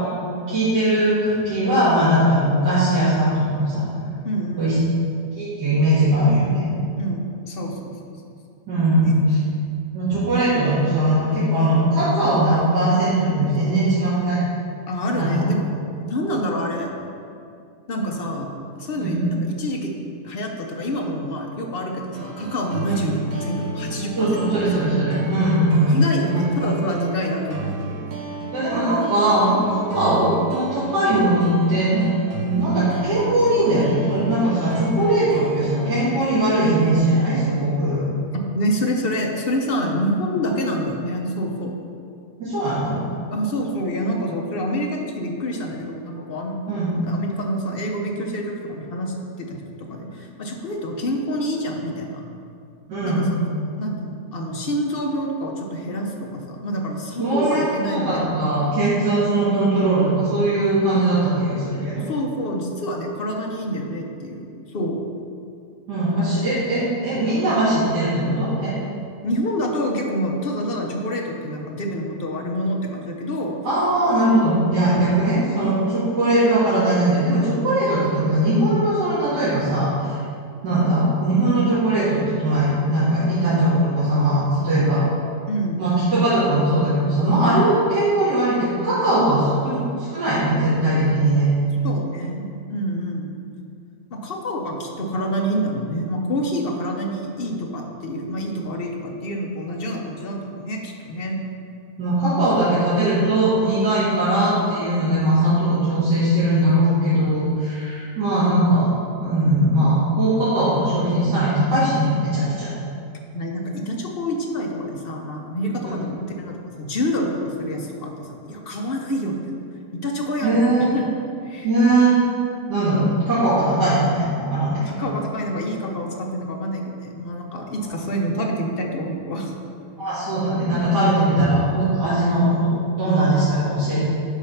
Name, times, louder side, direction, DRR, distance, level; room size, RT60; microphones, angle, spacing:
voice 1, 0.0-3.8 4.6-4.8 5.3-6.7 8.7-9.4 9.9-14.4 15.1-15.3 18.9-19.2 22.9-23.0 24.1-26.0 26.3-26.4 28.5-32.1 32.4-38.0 42.4-43.0 46.7-46.9 52.9-53.3 57.2-62.1 65.9-68.7 73.6-80.2 80.6-85.0 85.8-91.5 102.0-108.9 109.2-112.7 120.4-121.0 121.6-122.2 122.7-124.8 130.0-132.5 132.9-134.0, right 1 dB, 85° right, -13 dB, 2.5 m, -20 dB
voice 2, 4.2-4.8 7.0-8.2 14.9-15.7 16.0-16.9 17.9-18.5 18.8-19.9 20.2-24.6 25.9-27.9 38.3-41.8 43.3-46.6 47.1-52.2 53.0-53.3 53.8-58.3 62.0-65.0 69.2-73.5 85.5-85.8 91.8-93.4 94.1-101.4 113.3-119.4 119.9-121.0 121.4-121.7 124.8-129.5, equal, 55° left, 1 dB, 0.7 m, -27 dB
sound 1, 22.1-37.0, right 1 dB, 55° right, 0.8 m, -32 dB
9.6 x 3.3 x 5.6 m, 2.4 s
omnidirectional pair, 1.8 m